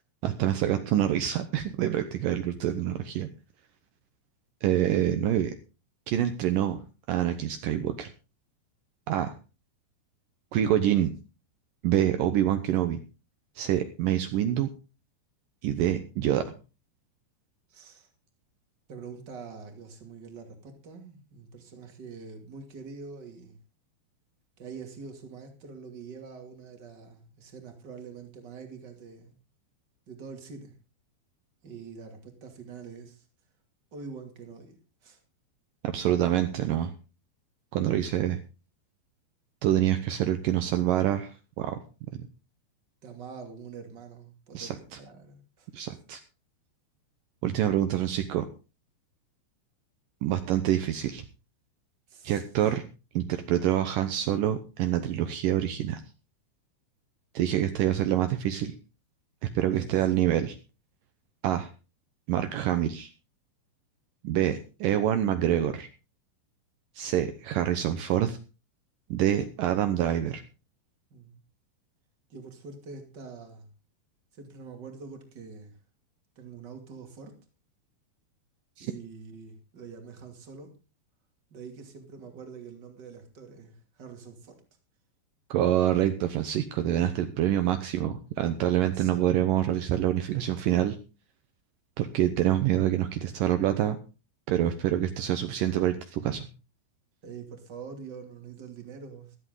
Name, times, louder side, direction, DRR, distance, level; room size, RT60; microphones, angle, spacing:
voice 1, 0.2-3.3 4.6-5.5 6.1-6.8 7.1-8.1 9.1-9.3 10.5-11.1 11.8-13.0 13.6-14.7 15.6-16.6 35.8-36.9 37.7-38.4 39.6-41.3 41.6-41.8 44.5-44.8 45.7-46.2 47.4-48.5 50.2-51.2 52.2-52.8 53.2-56.0 57.3-58.7 59.5-60.5 61.4-61.7 62.3-63.1 64.2-65.9 67.0-68.4 69.1-70.4 78.8-78.9 85.5-91.0 92.0-94.0 94.5-96.5, right 11 dB, 80° right, 8 dB, 2.0 m, -26 dB
voice 2, 17.7-18.1 18.9-23.6 24.6-29.4 30.1-30.7 31.6-33.2 33.9-35.2 43.0-45.7 52.1-52.8 59.7-60.3 71.1-71.4 72.3-73.7 74.3-75.7 76.4-77.4 78.8-80.7 81.5-84.6 88.9-89.4 97.2-99.4, right 5 dB, 30° right, 5 dB, 2.4 m, -45 dB
16.0 x 13.0 x 3.8 m, 0.32 s
omnidirectional pair, 5.2 m